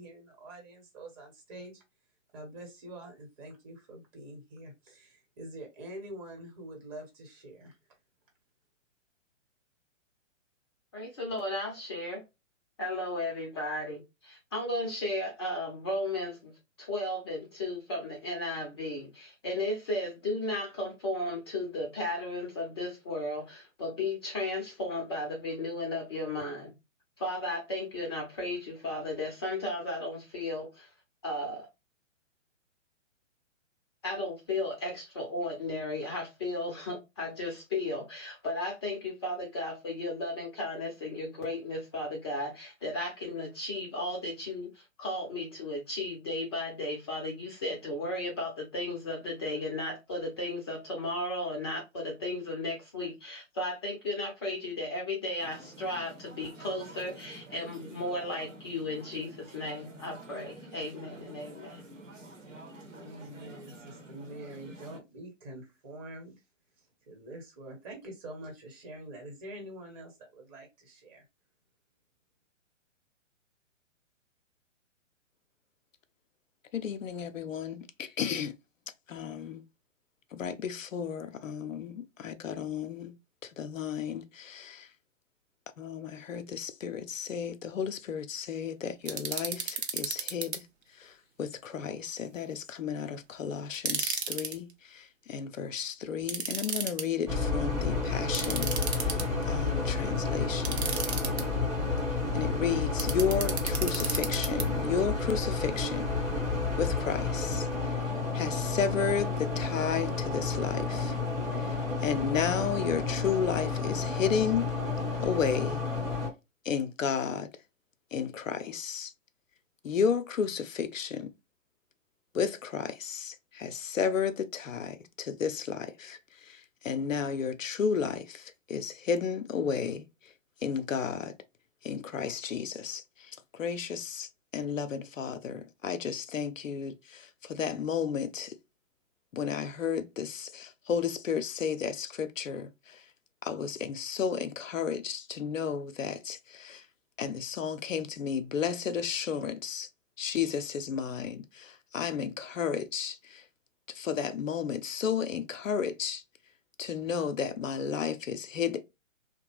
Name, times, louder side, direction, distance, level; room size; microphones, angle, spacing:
voice 1, 0.0-1.8 2.3-7.8 63.0-66.4 66.8-71.3, right 1 dB, 30° right, 1.0 m, -46 dB
voice 2, 10.9-12.2 12.8-16.5 16.8-26.7 27.2-30.9 31.2-31.7 34.0-61.8, left 2 dB, 20° left, 0.5 m, -35 dB
sound 1, 55.4-65.0, right 2 dB, 80° right, 0.9 m, -49 dB
voice 3, 76.7-78.6 79.1-79.6 80.3-83.1 83.4-84.9 85.8-101.5 102.3-106.1 106.8-111.2 111.5-114.7 115.2-115.9 116.6-117.5 118.1-119.1 119.8-121.3 122.3-130.3 130.6-131.4 131.8-138.6 139.3-143.1 143.4-146.9 147.2-149.9 150.2-153.5 153.9-156.2 156.8-158.8, left 7 dB, 80° left, 0.5 m, -33 dB
sound 2, 89.1-90.6 93.7-94.5 96.3-97.0 98.3-99.4 100.6-101.4 103.0-104.6, right 6 dB, 55° right, 0.7 m, -33 dB
sound 3, 97.3-116.3, left 4 dB, 5° right, 0.7 m, -31 dB
2.8 x 2.0 x 3.0 m
figure-of-eight pair, 125°, 38 cm